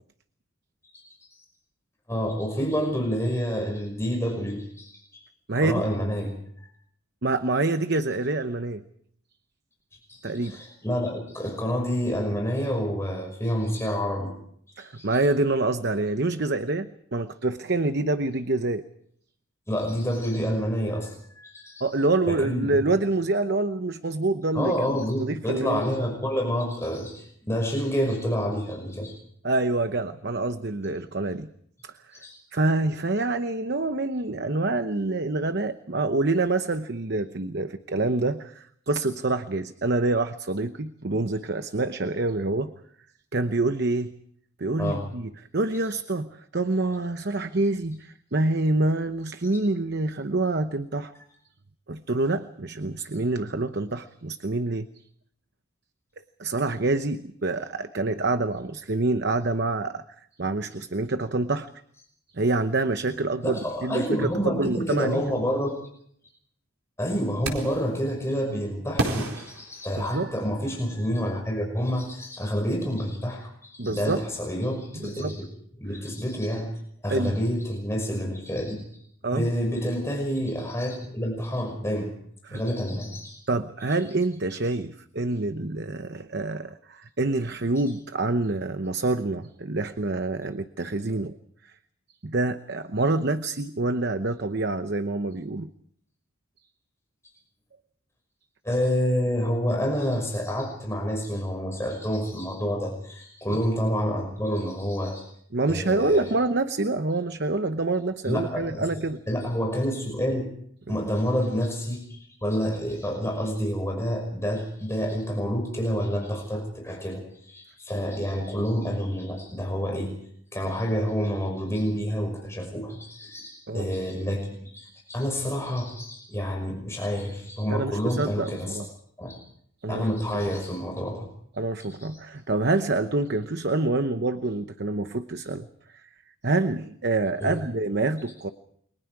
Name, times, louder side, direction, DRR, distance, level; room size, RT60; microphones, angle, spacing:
voice 1, 0.9-1.3 2.1-5.2 5.6-6.3 10.1-14.3 14.7-15.1 19.7-21.9 22.3-22.8 24.5-29.2 32.1-32.3 44.8-45.1 49.4-49.5 51.2-51.3 63.4-65.8 67.0-75.4 75.8-78.8 79.3-82.1 82.5-83.4 87.8-87.9 98.6-105.3 105.7-106.3 108.2-108.9 109.3-110.5 110.9-120.1 120.5-128.8 129.2-129.4 129.9-131.3 132.0-132.1 137.4-137.6, equal, 15° left, 1 dB, 5.6 m, -28 dB
voice 2, 5.5-5.8 7.2-8.8 10.2-10.6 14.8-18.8 21.8-24.7 25.2-25.9 29.4-31.5 31.8-32.2 32.5-42.7 43.3-44.1 44.6-51.1 51.9-54.9 56.4-61.7 62.3-65.2 69.9-70.3 73.8-74.2 75.0-75.4 77.1-77.4 79.2-79.5 82.4-82.6 83.5-91.4 91.6-91.7 92.2-95.7 103.5-103.6 105.5-109.2 110.9-111.0 123.7-123.9 127.7-128.9 129.8-130.1 130.3-130.4 131.6-135.7 135.9-136.1 136.4-138.5, right 2 dB, 50° right, 9 dB, 0.9 m, -26 dB
sound 1, 67.4-67.9 69.0-70.5, right 2 dB, 80° right, 4.4 m, -31 dB
29.5 x 23.0 x 4.8 m, 0.65 s
head